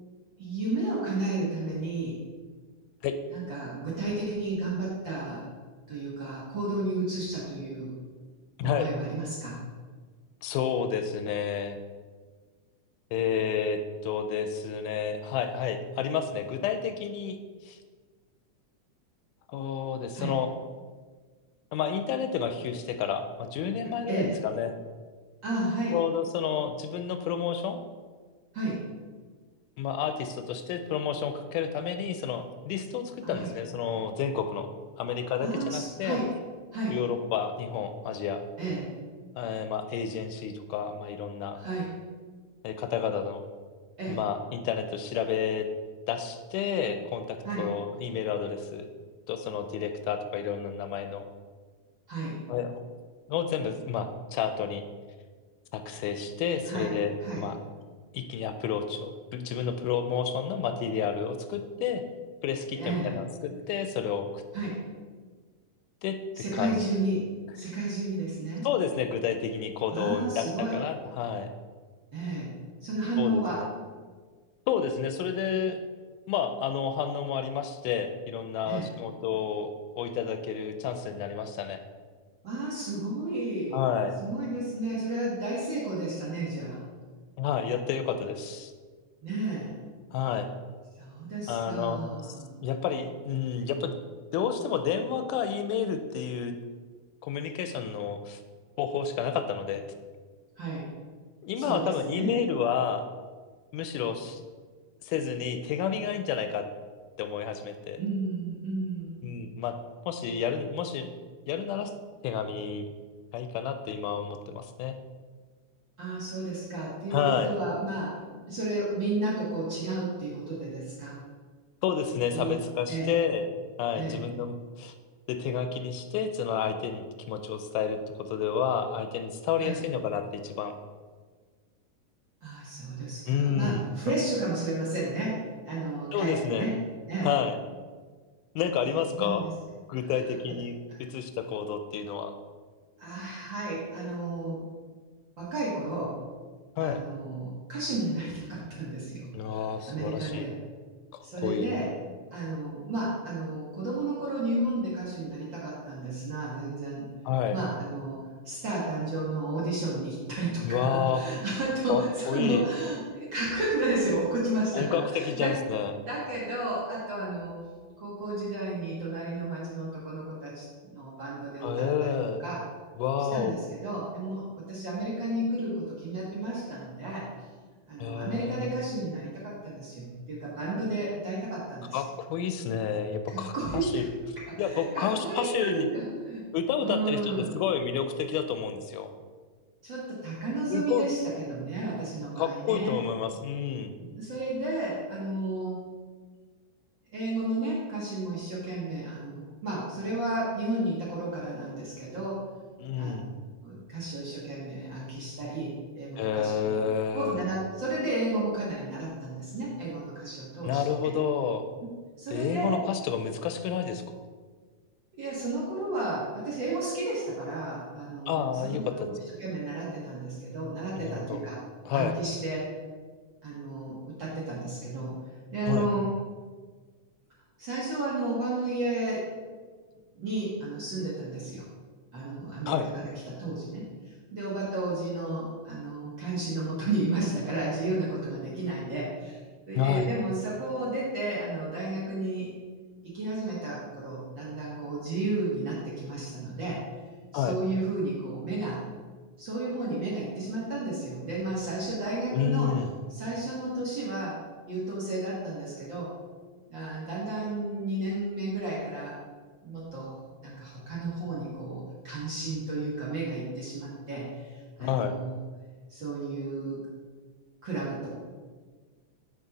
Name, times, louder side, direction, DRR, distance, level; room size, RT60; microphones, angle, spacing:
voice 1, 0.4-2.2 3.3-5.4 5.9-7.9 8.6-9.6 20.2-20.3 24.1-24.4 25.4-26.0 28.5-28.8 33.2-33.5 35.4-36.3 36.7-37.0 38.6-38.9 41.5-41.9 44.0-44.2 47.4-47.7 52.1-52.4 56.6-56.9 57.2-57.5 62.7-63.2 64.5-64.8 66.3-68.7 69.9-70.8 72.1-72.5 72.8-73.7 78.7-78.9 82.4-83.8 84.2-86.8 89.2-89.7 91.0-92.5 100.6-100.9 101.6-102.4 108.0-109.2 116.0-118.2 118.5-121.2 122.3-122.6 122.9-123.1 123.9-124.2 129.6-129.8 132.4-136.8 137.1-137.3 139.1-139.5 140.3-140.4 140.9-141.0 143.0-144.6 145.4-146.2 146.8-150.6 151.2-151.9 152.3-157.1 157.5-165.6 166.0-167.6 168.0-172.6 173.3-177.3 177.9-182.0 183.3-184.1 184.4-186.4 186.8-187.5 189.8-193.0 194.0-195.8 197.1-202.4 202.9-203.2 203.6-206.8 207.1-210.8 212.2-212.8 215.1-221.6 221.9-222.7 223.4-225.1 225.5-226.1 227.6-229.3 230.1-231.7 232.1-239.4 239.7-242.5 243.0-246.8 247.3-248.8 249.4-252.8 253.1-254.4 254.7-256.1 256.7-259.1 259.6-265.4 265.9-266.8 267.6-268.1, right 2 dB, 55° right, -7 dB, 1.4 m, -32 dB
voice 2, 8.6-8.9 10.4-11.8 13.1-17.4 17.7-17.8 19.5-20.5 21.7-24.7 25.9-27.8 29.8-34.7 35.0-36.2 36.9-38.4 39.4-41.6 42.6-43.4 44.1-45.7 46.1-48.9 49.3-51.3 52.5-52.8 53.3-54.8 55.7-57.6 58.1-62.0 62.4-64.4 66.0-66.9 68.6-71.5 73.2-73.7 74.7-75.8 76.3-81.8 83.7-84.1 87.4-88.7 90.1-90.5 91.5-92.3 92.6-94.0 94.3-96.6 97.2-98.4 98.8-99.8 101.4-103.0 103.7-104.4 105.0-106.7 107.2-108.0 109.2-109.8 110.0-111.1 111.5-111.9 112.2-112.9 113.3-114.9 117.1-117.5 121.8-123.5 123.8-124.9 125.3-130.7 133.3-134.1 136.1-136.7 137.2-137.6 138.6-139.4 139.9-142.3 146.8-147.0 149.3-150.5 151.4-151.7 157.3-157.6 160.6-161.2 161.9-162.6 164.7-165.9 171.6-172.4 173.0-173.6 178.0-178.8 181.9-184.0 184.6-185.9 186.5-189.1 190.7-191.1 192.4-193.9 202.8-203.3 206.2-207.4 210.6-211.6 212.3-214.0 218.3-219.1 221.0-221.4 221.9-222.2 225.7-225.9 232.7-232.9 239.8-240.1 247.3-247.6 252.3-252.9 264.8-265.2, left 7 dB, 85° left, 8 dB, 2.1 m, -30 dB
6.4 x 5.2 x 4.0 m, 1.5 s
omnidirectional pair, 3.6 m